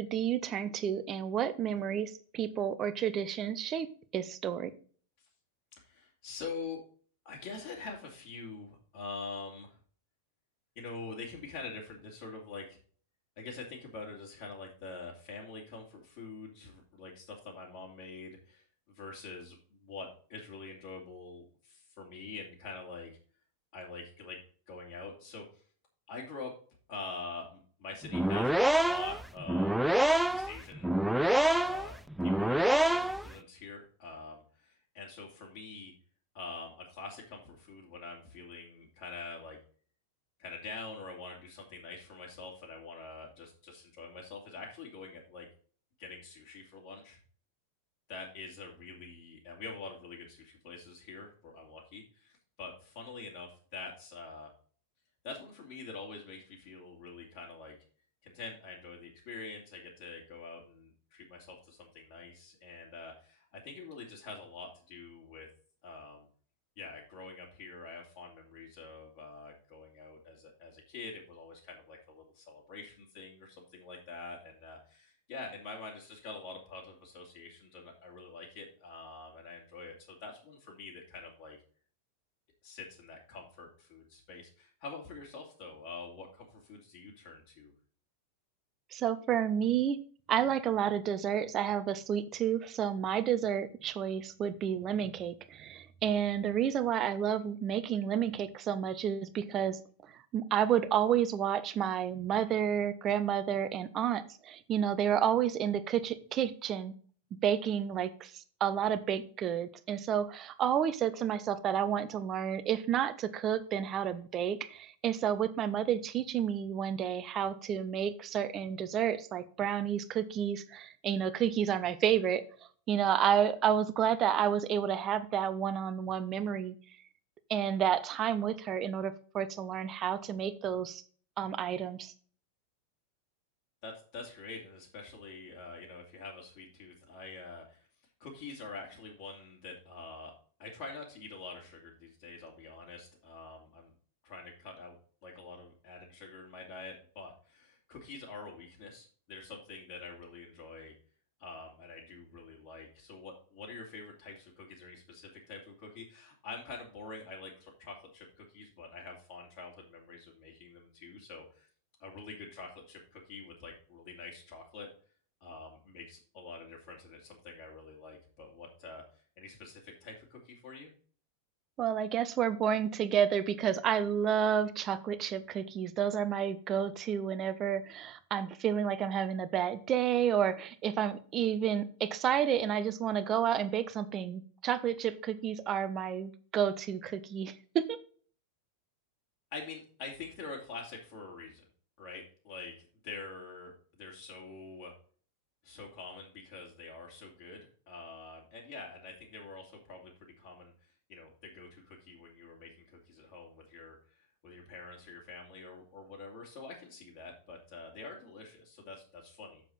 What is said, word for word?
do you turn to, and what memories, people, or traditions shape its story? So I guess I'd have a few. Um, you know, they can be kind of different. They're sort of like, I guess I think about it as kind of like the family comfort foods, v- like stuff that my mom made versus what is really enjoyable for me and kind of like I like like going out. So I grew up. Uh, m- my city has a lot of East Asian um, people, like immigrants here, um, and so for me, um, a classic comfort food when I'm feeling kind of like kind of down or I want to do something nice for myself and I want to just just enjoy myself is actually going at like getting sushi for lunch. That is a really and we have a lot of really good sushi places here. Where I'm lucky, but funnily enough, that's uh that's one for me that always makes me feel really kind of like content. I enjoy the experience. I get to go out and treat myself to something nice, and uh, I think it really just has a lot to do with, um, yeah, growing up here. I have fond memories of uh, going out as a as a kid. It was always kind of like a little celebration thing or something like that, and uh, yeah, in my mind, it's just got a lot of positive associations, and I really like it, um, and I enjoy it. So that's one for me that kind of like sits in that comfort food space. How about for yourself though? Uh, what comfort foods do you turn to? So for me, I like a lot of desserts. I have a sweet tooth, so my dessert choice would be lemon cake. And the reason why I love making lemon cake so much is because I would always watch my mother, grandmother, and aunts. You know, they were always in the kitchen, kitchen baking like s- a lot of baked goods. And so I always said to myself that I want to learn, if not to cook, then how to bake. And so, with my mother teaching me one day how to make certain desserts like brownies, cookies, and you know, cookies are my favorite. You know, I, I was glad that I was able to have that one on one memory and that time with her in order for her to learn how to make those um, items. That's that's great, and especially uh, you know if you have a sweet tooth, I uh, cookies are actually one that uh, I try not to eat a lot of sugar these days. I'll be honest. Um, I'm trying to cut out like a lot of added sugar in my diet, but cookies are a weakness. They're something that I really enjoy, um, and I do really like. So, what what are your favorite types of cookies? Or any specific type of cookie? I'm kind of boring. I like ch- chocolate chip cookies, but I have fond childhood memories of making them too. So a really good chocolate chip cookie with like really nice chocolate um, makes a lot of difference, and it's something I really like. But what uh, any specific type of cookie for you? Well, I guess we're boring together because I love chocolate chip cookies. Those are my go-to whenever I'm feeling like I'm having a bad day or if I'm even excited and I just want to go out and bake something. Chocolate chip cookies are my go-to cookie. I mean, I think they're a classic for a reason, right? Like they're they're so so common because they are so good. Um, and yeah, and I think they were also probably pretty common, you know, the go-to cookie when you were making cookies at home with your with your parents or your family or or whatever. So I can see that, but uh, they are delicious. So that's that's funny.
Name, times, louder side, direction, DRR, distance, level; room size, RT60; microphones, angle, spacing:
voice 1, 0.0-3.9 4.1-4.7 88.9-90.0 90.3-99.8 100.3-106.9 107.4-122.4 122.9-126.7 127.5-131.0 131.4-132.1 171.8-188.0, right 9 dB, 30° right, 13 dB, 0.9 m, -30 dB
voice 2, 5.8-6.8 7.2-9.8 10.8-12.8 13.4-23.1 23.7-24.4 24.7-25.6 26.1-26.5 26.9-30.9 31.4-35.9 36.3-39.6 40.4-45.5 46.0-47.2 48.1-54.5 55.2-57.8 58.2-65.5 65.8-66.3 66.8-81.6 82.6-87.7 133.8-137.9 138.2-140.3 140.6-143.9 144.2-144.9 145.2-150.9 151.4-161.7 162.0-164.9 165.4-170.9 189.5-191.7 192.0-194.9 195.6-204.0 204.4-209.6, left 4 dB, 50° left, -2 dB, 2.7 m, -46 dB
sound 1, 28.0-33.3, right 1 dB, 5° right, 0.4 m, -27 dB
7.7 x 7.2 x 4.1 m, 0.43 s
figure-of-eight pair, 90°, 0 cm